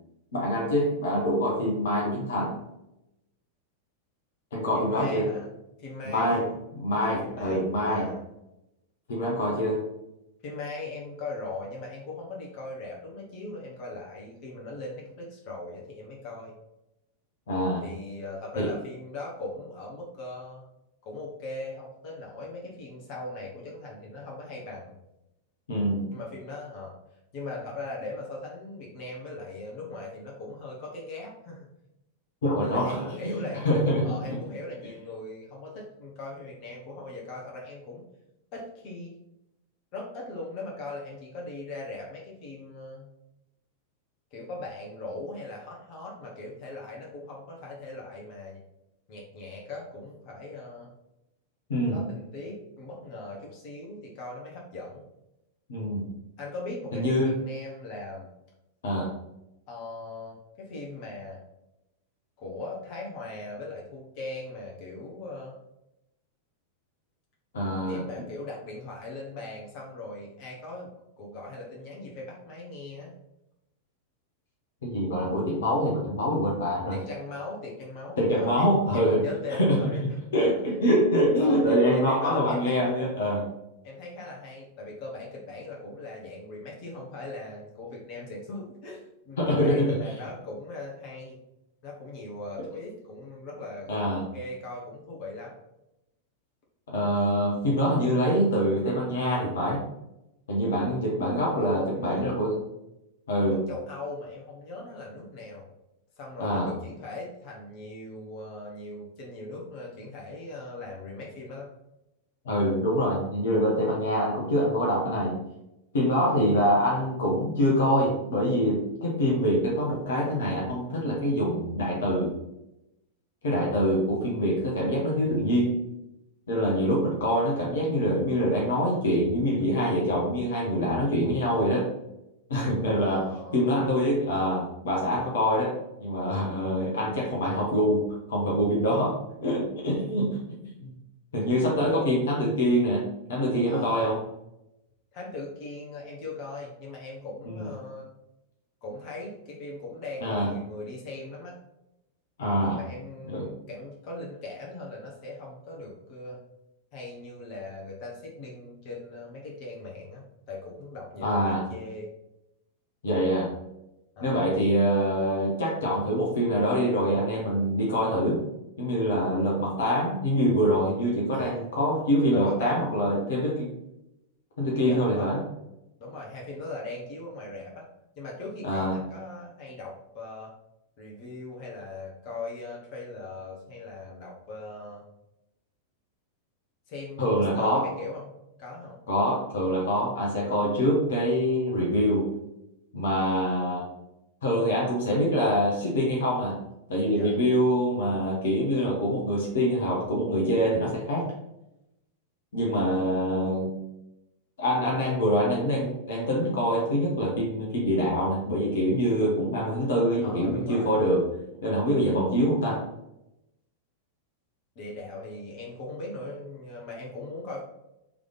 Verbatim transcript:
Bạn ăn chứ, bạn ăn đủ coi phim Mai của Trấn Thành. Em coi phim Phim đó Mai chưa? hả? Phim Mai. Mai, Mai, ừ, À, Mai. à, Phim đó coi chưa? phim Mai em coi rồi nhưng mà em cũng không có đi coi rạp lúc nó chiếu nữa, em coi lại khi mà nó lên Netflix rồi á thì em mới coi. À, Thì ờ, thật ra là thì phim đó cũng ở mức ờ, cũng ok, không có tới nổi mấy cái phim sau này của Trấn Thành thì nó không có hay bằng. ừ, Nhưng mà phim đó ờ, nhưng mà thật ra là để mà so sánh Việt Nam với lại ờ, nước ngoài thì nó cũng hơi có cái gap. Rồi Nên là nó. em cũng hiểu là ờ, em cũng hiểu là nhiều người không có thích coi phim Việt Nam, cũng không bao giờ coi. Thật ra em cũng ít khi, rất ít luôn, nếu mà coi là em chỉ có đi ra rạp mấy cái phim ờ, kiểu có bạn rủ hay là hot hot, mà kiểu thể loại nó cũng không có phải thể loại mà nhạt nhạt á, cũng phải ờ, có Ừ, tình tiết bất ngờ chút xíu thì coi nó mới hấp dẫn. ừ. Anh có biết một cái Hình phim Việt như, Nam là à, ờ, cái phim mà của Thái Hòa với lại Thu Trang mà kiểu ờ, à, phim mà kiểu đặt điện thoại lên bàn xong rồi ai có cuộc gọi hay là tin nhắn gì phải bắt máy nghe á. cái gì gọi là buổi tiệc máu hay buổi tiệc máu gì quên bà rồi. Tiệc trăng máu, tiệc trăng máu, Tiệc trăng ờ em máu, em không ừ. nhớ tên rồi. Ờ thì Tại em cái phim không đó nói là thì em băng nghe chứ, ờ. em thấy khá là hay, tại vì cơ bản kịch bản là cũng là dạng remake chứ không phải là của Việt Nam sản xuất. Kịch bản thì bạn đó cũng ờ, hay, nó cũng nhiều ờ, twist, cũng rất là ok, À, coi cũng thú vị lắm. ờ, phim đó hình như lấy từ Tây Ban Nha thì phải. Hình như bản dịch bản gốc là kịch bản là Ồ, của, nước ừ, châu Âu mà em không nhớ nó là nước nào, xong rồi nó được à, chuyển thể thành nhiều ờ, nhiều trên nhiều nước ờ, chuyển thể ờ, làm remake phim đó lắm. ừ, đúng rồi, hình như là bên Tây Ban Nha. Anh lúc trước anh có đọc cái này. Phim đó thì là anh cũng chưa coi, bởi vì cái phim Việt nó có một cái thế này anh không thích là cái dùng đại từ. Cái đại từ của phim Việt cái cảm giác nó thiếu tự nhiên, nên là nhiều lúc mình coi nó cảm giác như là như là đang nói chuyện giống như giữa hai vợ chồng, giống như hai người lạ nói chuyện với nhau vậy đó. Nên là phim đó anh có biết, à, bà xã anh có coi đó, nhưng mà anh chắc không phải hợp gu, không hợp gu phim đó. Hình như sắp tới có phim Thám Tử Kiên nè. Thám Tử Kiên em có coi Ờ, không? Thám Tử Kiên ờ, em chưa coi nhưng mà em cũng Ừ. ờ, cũng thấy cái phim cũng đang được À, nhiều người đi xem lắm á, nhưng mà à, em được. cảm có linh cảm thôi là nó sẽ không có được ờ, hay như là người ta seeding trên ờ, mấy cái trang mạng á, tại cũng đọc nhiều thông tin À, chê. vậy à. Nếu Ờ, vậy thì ờ, chắc chọn thử một phim nào đó đi rồi anh em mình đi coi thử. Giống như là Lật Mặt tám, giống như vừa rồi hình như chỉ có à, đang có chiếu phim Lật Lật Mặt Mặt tám hoặc là thêm Đức Kiên, thêm Đức Kiên dạ thôi đúng thì rồi, phải. đúng rồi, hai phim đó là đang chiếu ở ngoài rạp á. Nhưng mà trước khi coi anh À, có hay đọc ờ, review hay là coi ờ, trailer hay là đọc ờ, xem thường là poster có. cái kiểu không? Có không? Có, thường là có, anh sẽ coi trước cái review. Mà thường thì anh cũng sẽ biết là sitting hay không à. Tại vì Dạ. review mà kiểu như là của một người sitting hoặc của một người chê thì nó sẽ khác. Nhưng mà anh anh đang vừa rồi anh đang đang đang tính coi thứ nhất là phim phim địa đạo nè, bởi vì kiểu như cũng ba mươi tháng tư ấy, mà kiểu Ờ như đúng chưa rồi. coi được, nên là không biết bây giờ còn chiếu không ta. Địa đạo thì em cũng không biết nữa, mà em cũng muốn coi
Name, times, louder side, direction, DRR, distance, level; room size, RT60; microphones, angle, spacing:
voice 1, 0.3-2.6 4.5-5.3 6.0-6.5 6.8-8.1 9.1-9.8 17.5-17.8 18.5-18.7 25.7-26.1 32.4-34.2 51.7-52.0 55.7-56.1 56.9-57.3 58.8-59.1 67.5-68.0 74.8-77.0 78.2-79.2 79.6-79.8 80.3-80.5 80.8-83.5 89.4-89.9 93.9-94.3 96.9-99.8 100.5-102.6 103.3-103.6 106.4-106.7 112.4-115.4 115.9-122.3 123.4-125.8 126.5-131.9 132.5-140.9 141.3-144.2 147.5-147.7 150.2-150.5 152.4-152.8 153.2-153.5 161.2-161.6 163.0-163.5 164.2-168.4 168.8-173.7 174.6-175.4 178.6-179.0 187.2-187.9 189.1-192.3 192.9-193.8 194.4-196.6 196.9-201.2 202.5-203.8 204.6-211.3 211.6-212.8, equal, 60° left, -2 dB, 1.1 m, -25 dB
voice 2, 4.7-5.5 5.8-6.6 7.0-8.2 10.4-16.5 17.8-20.6 21.0-24.9 26.1-26.9 27.3-31.7 32.6-38.0 38.5-39.1 39.9-43.1 44.3-48.6 49.1-50.9 51.9-55.0 56.4-58.3 59.7-61.4 62.4-65.6 67.9-70.9 71.2-73.1 76.9-80.0 80.4-80.7 81.4-82.8 83.8-91.4 91.8-93.9 94.3-95.5 101.2-102.3 103.3-105.7 106.2-111.7 133.0-133.7 137.4-137.7 141.8-142.0 143.7-144.1 145.1-148.1 148.8-151.6 152.6-156.4 156.9-162.1 164.2-164.4 171.3-171.7 172.3-172.9 174.8-175.3 176.0-177.9 178.2-180.5 181.0-185.0 186.9-188.3 188.6-189.0 197.1-197.4 202.7-203.1 205.0-205.2 210.2-210.9 214.7-217.6, left 2 dB, 45° left, -2 dB, 1.1 m, -39 dB
3.6 x 3.3 x 3.8 m, 0.87 s
figure-of-eight pair, 90°, 0 cm